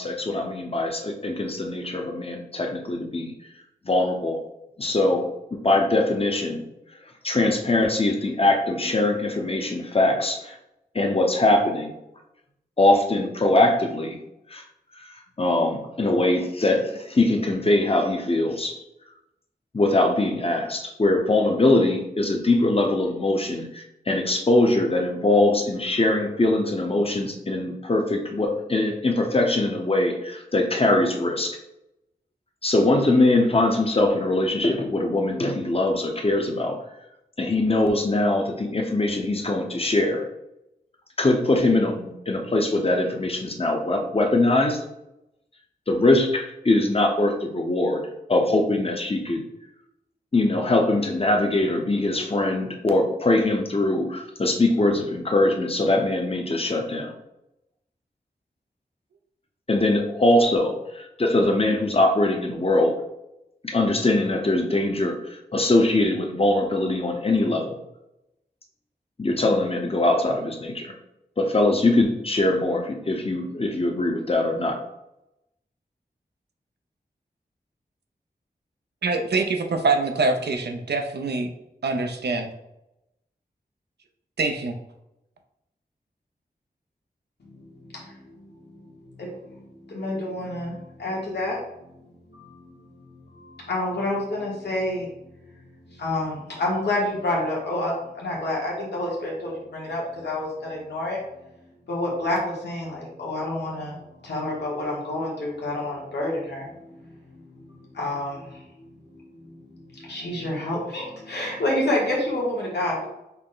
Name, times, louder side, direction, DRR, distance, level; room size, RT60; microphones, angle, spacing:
voice 1, 0.0-3.3 3.8-4.4 4.8-6.6 7.2-10.6 10.9-11.9 12.8-14.2 14.5-14.6 15.0-15.1 15.4-18.8 19.7-31.6 32.6-36.8 37.4-40.2 41.2-44.8 45.9-48.0 48.3-49.4 50.3-57.1 59.7-63.0 63.6-67.8 69.2-70.9 71.4-74.8, left 2 dB, 35° left, 2 dB, 0.8 m, -22 dB
voice 2, 79.0-81.5 81.8-82.5 84.4-84.8, right 3 dB, 80° right, 5 dB, 0.6 m, -24 dB
voice 3, 87.4-92.0 92.3-95.4 95.6-101.4 101.9-113.1, left 1 dB, 85° left, -4 dB, 1.1 m, -29 dB
5.7 x 2.1 x 3.8 m, 0.87 s
wide cardioid pair, 60°, 17 cm